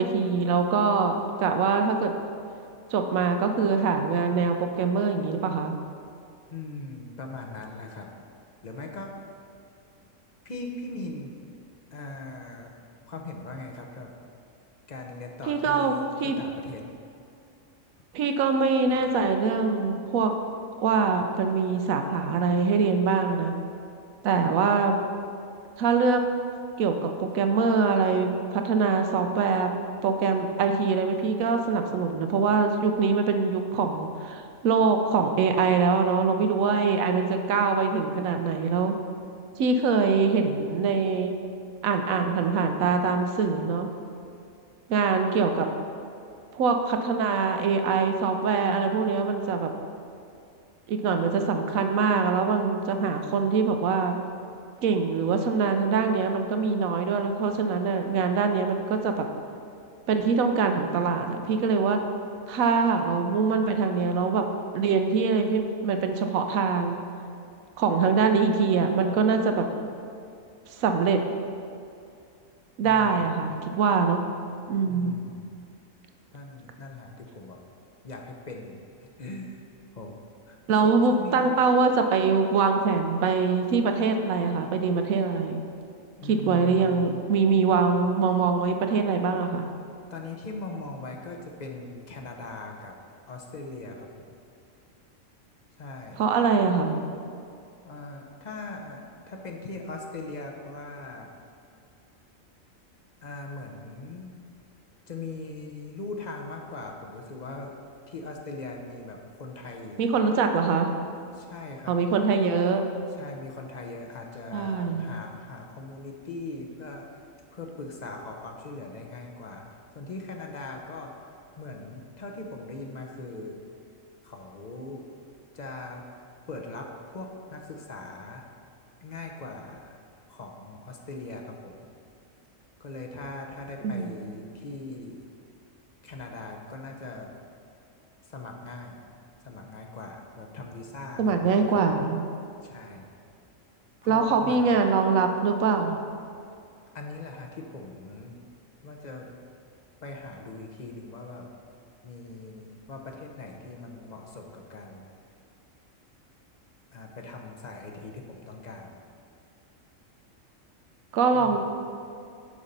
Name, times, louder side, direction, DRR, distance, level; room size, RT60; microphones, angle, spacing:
voice 1, 0.0-2.1 2.9-5.8 15.5-15.9 16.2-16.4 18.1-20.3 20.8-23.5 24.2-25.0 25.8-26.2 26.8-29.7 30.0-38.9 39.6-41.3 41.8-43.9 44.9-45.7 46.5-49.7 50.9-54.2 54.8-59.2 60.1-62.0 62.5-64.5 64.7-67.0 67.8-69.7 70.8-71.2 72.8-74.2 74.7-75.2 80.7-85.6 86.3-89.7 96.2-97.0 110.0-110.9 111.9-112.8 114.5-115.1 133.8-134.1 141.2-142.2 144.0-146.0 161.1-161.6, right 5 dB, 85° right, 6 dB, 1.1 m, -24 dB
voice 2, 6.5-8.1 8.6-9.1 10.4-11.3 11.9-12.8 13.1-14.1 14.9-16.8 19.0-19.1 72.8-73.4 74.9-75.5 76.3-77.6 78.0-78.8 79.2-79.6 79.9-80.2 80.5-81.6 86.2-87.2 90.1-92.9 93.3-94.4 95.8-96.2 97.8-101.3 103.2-104.3 105.1-107.7 108.1-110.1 111.3-111.9 113.2-117.1 117.5-119.6 119.9-123.6 124.2-125.0 125.5-126.0 126.5-128.5 129.0-130.0 130.3-131.7 132.8-135.2 136.0-137.3 138.3-139.0 139.4-141.7 142.6-143.0 144.0-144.7 146.9-148.4 148.8-149.3 150.0-151.5 152.0-155.1 156.9-159.0 161.3-161.6, left 3 dB, 40° left, 2 dB, 0.7 m, -40 dB
9.8 x 4.2 x 5.2 m, 2.5 s
omnidirectional pair, 1.4 m